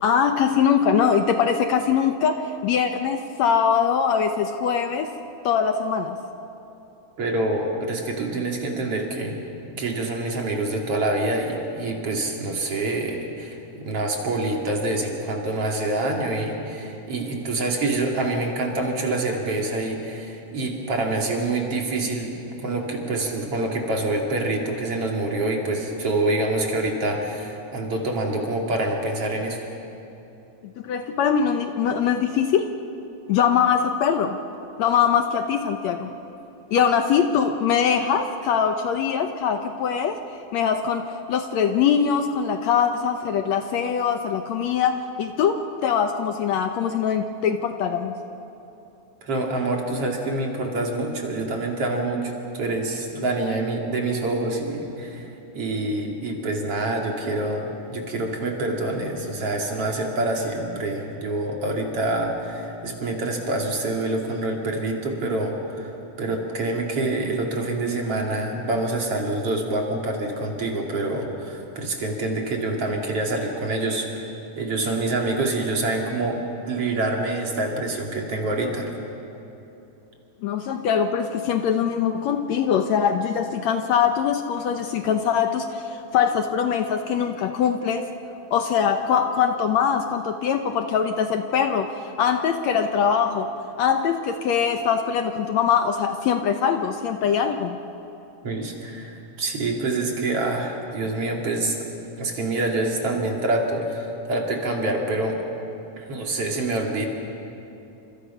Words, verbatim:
Ah, casi nunca, ¿no? ¿Y te parece casi nunca? Viernes, sábado, a veces jueves, todas las semanas. Pero, pero es que tú tienes que entender que, que ellos son mis amigos de toda la vida y, y pues no sé, unas politas de vez en cuando no hace daño y, y, y tú sabes que yo, a mí me encanta mucho la cerveza y, y para mí ha sido muy difícil con lo que, pues, con lo que pasó el perrito que se nos murió y pues yo digamos que ahorita ando tomando como para no pensar en eso. ¿Y tú crees que para mí no, es ni- no- no es difícil? Yo amaba a ese perro, lo amaba más que a ti, Santiago. Y aún así tú me dejas cada ocho días, cada que puedes, me dejas con los tres niños, con la casa, hacer el aseo, hacer la comida, y tú te vas como si nada, como si no te importáramos. Pero amor, tú sabes que me importas mucho, yo también te amo mucho, tú eres la niña de, mi- de mis ojos y, y, y pues nada, yo quiero, yo quiero que me perdones, o sea, esto no va a ser para siempre, yo ahorita es mi traspaso, este duelo con lo del perrito, pero, pero créeme que el otro fin de semana vamos a estar los dos, voy a compartir contigo, pero, pero es que entiende que yo también quería salir con ellos, ellos son mis amigos y ellos saben cómo librarme de esta depresión que tengo ahorita. No, Santiago, pero es que siempre es lo mismo contigo. O sea, yo ya estoy cansada de tus excusas, yo estoy cansada de tus falsas promesas que nunca cumples. O sea, ¿cu- cuánto más? ¿Cuánto tiempo? Porque ahorita es el perro. Antes que era el trabajo. Antes que es que estabas peleando con tu mamá. O sea, siempre es algo, siempre hay algo. Uy, sí, pues es que, ah, Dios mío, pues es que mira, yo a veces también trato, trato de cambiar, pero no sé si me olvido.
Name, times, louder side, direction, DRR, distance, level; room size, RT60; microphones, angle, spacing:
voice 1, 0.0-5.1 5.5-6.2 30.8-32.7 33.3-34.4 34.8-36.1 36.7-40.2 40.5-41.0 41.3-48.1 80.4-88.1 88.5-91.9 92.2-93.5 93.8-97.8, left 7 dB, 70° left, 6 dB, 1.9 m, -22 dB
voice 2, 7.2-9.4 9.8-29.6 49.2-55.3 55.6-65.9 66.2-74.3 74.6-78.9 98.4-101.8 102.2-105.4 106.0-107.1, right 2 dB, 50° right, 0 dB, 3.6 m, -26 dB
29.0 x 26.5 x 5.8 m, 3.0 s
omnidirectional pair, 3.6 m